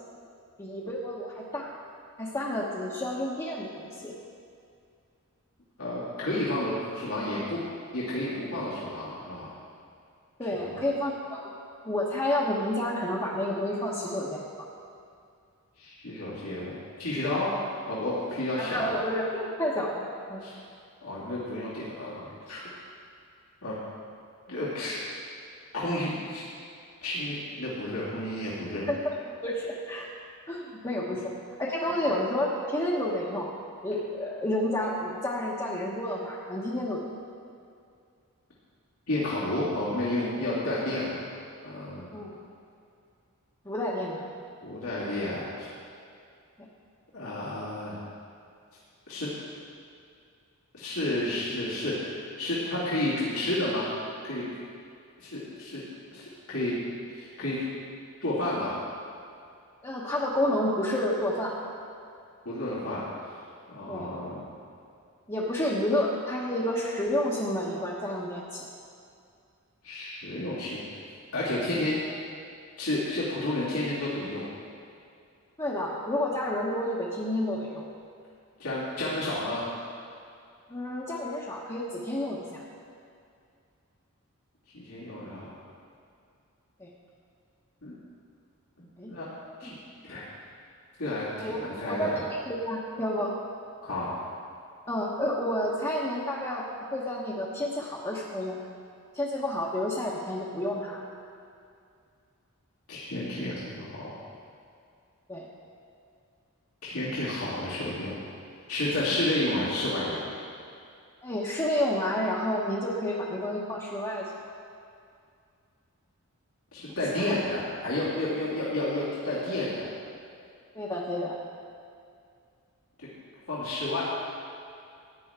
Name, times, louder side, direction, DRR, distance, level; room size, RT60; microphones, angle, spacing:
voice 1, 0.6-1.8 2.2-4.1 10.4-11.5 11.8-14.5 17.5-17.7 18.6-20.0 20.3-20.4 28.9-30.1 30.5-31.3 31.6-33.5 33.8-37.0 42.1-42.3 43.6-44.2 46.6-46.7 59.8-61.5 63.9-64.1 65.3-68.7 75.6-77.9 80.7-82.6 86.8-86.9 89.0-89.1 89.7-89.8 91.4-93.3 94.9-98.6 99.1-101.0 105.3-105.5 109.1-109.2 111.2-114.5 117.1-117.4 120.7-121.4, left 1 dB, 15° left, -6 dB, 1.1 m, -30 dB
voice 2, 5.8-7.6 7.9-9.5 15.8-16.7 17.0-17.5 17.9-19.0 20.4-20.6 21.0-22.6 23.6-23.8 24.5-25.0 25.7-26.4 27.0-28.9 39.1-41.2 41.6-42.1 44.6-45.7 47.1-48.0 49.1-49.3 50.7-53.9 54.2-54.5 55.2-55.8 56.1-56.8 57.1-57.6 58.2-58.8 62.4-63.1 63.7-64.5 69.8-71.0 71.3-72.0 72.8-74.5 78.6-79.7 84.7-85.5 87.8-88.0 89.1-89.3 89.6-89.8 90.0-90.3 91.0-92.2 93.8-94.1 102.9-104.1 106.8-108.2 108.7-110.3 116.7-119.9 123.0-123.1 123.5-124.0, left 1 dB, 85° left, -9 dB, 2.6 m, -31 dB
15.0 x 10.0 x 3.7 m, 2.4 s
head